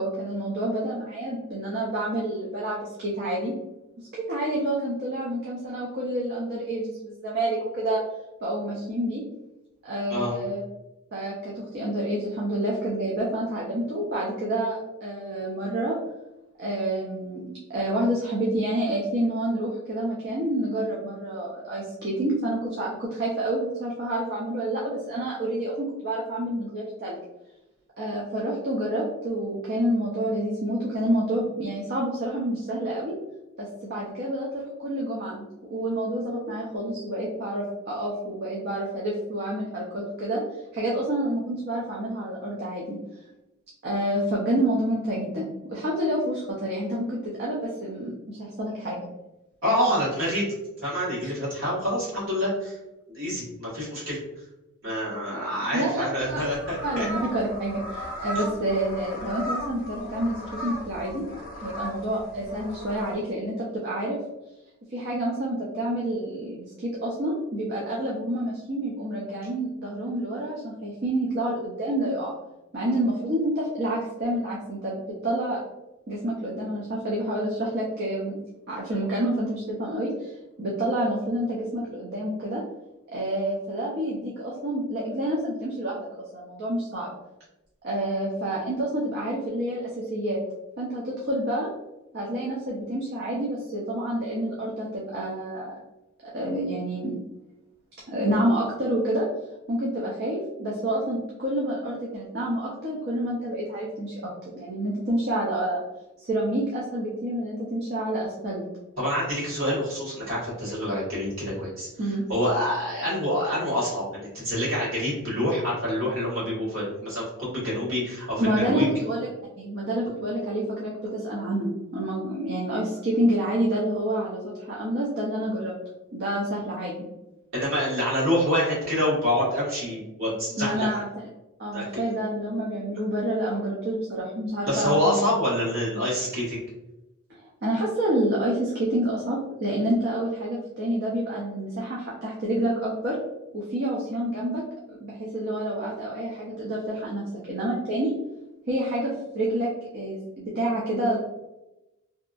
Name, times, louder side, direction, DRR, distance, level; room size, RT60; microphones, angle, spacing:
voice 1, 0.0-3.5 4.0-8.0 8.4-9.2 9.8-10.6 11.1-16.0 16.6-27.2 28.0-33.1 33.6-35.4 35.7-40.4 40.7-43.0 43.8-49.1 55.7-56.4 56.8-61.3 61.6-64.2 64.9-72.3 72.7-75.6 76.1-78.4 78.7-82.6 83.1-87.1 87.8-90.4 90.8-91.7 92.1-95.7 96.2-97.2 98.1-99.3 99.7-105.8 106.2-108.6 112.0-112.3 118.4-119.3 119.6-125.7 126.1-127.0 130.6-131.1 131.6-135.2 137.3-143.2 143.5-148.1 148.7-151.2, right 1 dB, 45° right, -5 dB, 0.5 m, -28 dB
voice 2, 49.6-50.4 50.8-52.8 53.1-54.2 54.8-57.1 58.3-58.4 109.0-111.9 112.3-118.9 127.5-130.9 131.7-132.0 134.6-136.6, equal, 60° right, -7 dB, 1.4 m, -27 dB
magellanic penguin, 56.2-63.1, equal, 40° left, 0.5 m, -36 dB
2.7 x 2.4 x 2.3 m, 0.97 s
head